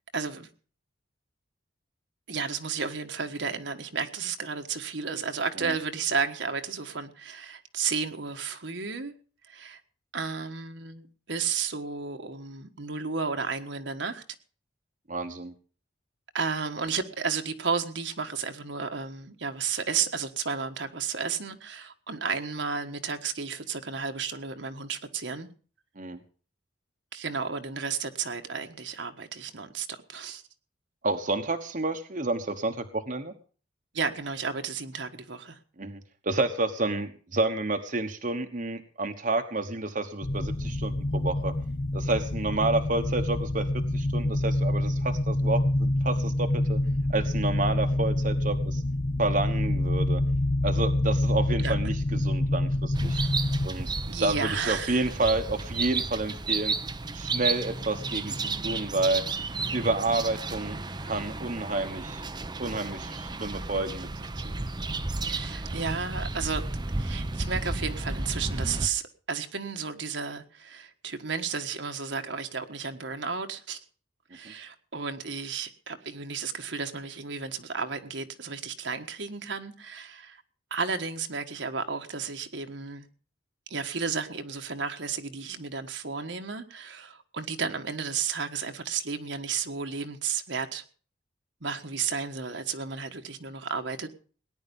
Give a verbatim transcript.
Also, w ja, das muss sich auf jeden Fall wieder ändern. Ich merke, dass es grade zu viel ist. Also, Mhm. aktuell würde ich sagen, ich arbeite so von zehn Uhr früh, ähm, bis so um null Uhr oder ein Uhr in der Nacht. Wahnsinn. Ähm, und ich habe also, die Pausen, die ich mache, ist einfach nur, ähm, ja, was zu ess also, zweimal am Tag was zu essen und einmal mittags gehe ich für circa 'ne halbe Stunde mit meinem Hund spazieren. Mhm. Genau, aber den Rest der Zeit eigentlich arbeite ich nonstop. Auch sonntags zum Beispiel? Samstag, Sonntag, Wochenende? Ja, genau, ich arbeite sieben Tage die Woche. Mhm. Das heißt, du hast dann, sagen wir mal, zehn Stunden am Tag mal sieben, das heißt, du bist bei siebzig Stunden pro Woche. Das heißt, 'n normaler Vollzeitjob ist bei vierzig Stunden, das heißt, du arbeitest fast das Woch fast das Doppelte, als 'n normaler Vollzeitjob es verlangen würde. Also, das ist auf jeden Fall Ja. nicht gesund langfristig. Und da Ja. würde ich dir auf jeden Fall auf jeden Fall empfehlen, schnell etwas gegen zu tun, weil Überarbeitung kann unheimlich unheimlich schlimme Folgen mit sich ziehen. Ja, also, ich merke auf jeden Fall inzwischen, dass es also, ich bin so dieser Typ Mensch, dass ich immer so sage: „Oh, ich glaube nicht an Burnout.“ Mhm. Und ich habe irgendwie nicht das Gefühl, dass man mich irgendwie, wenn's ums Arbeiten geht, so richtig kleinkriegen kann. Allerdings merke ich aber auch, dass ich eben, ja, viele Sachen eben so vernachlässige, die ich mir dann vornehme und die dann am Ende des Tages einfach das Leben ja nicht so lebenswert machen, wie's sein soll. Also, wenn man halt wirklich nur noch arbeitet.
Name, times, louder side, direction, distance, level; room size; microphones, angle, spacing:
voice 1, 0.1-0.5 2.3-9.1 9.5-9.8 10.1-14.2 16.3-25.5 27.1-30.4 33.9-35.6 51.6-51.7 53.1-53.3 54.1-55.1 65.2-66.6 67.0-69.0 69.3-73.8 74.3-80.4 80.7-83.1 83.7-90.8 91.6-94.1, right 5 dB, 65° right, 1.5 m, -33 dB
voice 2, 15.1-15.5 26.0-26.2 31.0-33.3 35.8-41.5 41.9-43.7 43.9-46.8 47.1-48.8 49.2-50.2 50.6-53.2 53.6-56.7 57.1-59.2 59.7-62.2 62.6-64.5 74.4-74.5, right 2 dB, 45° right, 1.2 m, -30 dB
sound 1, 40.2-53.7, left 1 dB, 45° left, 0.8 m, -27 dB
Juri nie oszczędza gardła w niedzielne popołudnie, 52.9-68.9, right 3 dB, 20° right, 0.7 m, -33 dB
18.5 x 10.5 x 5.4 m
head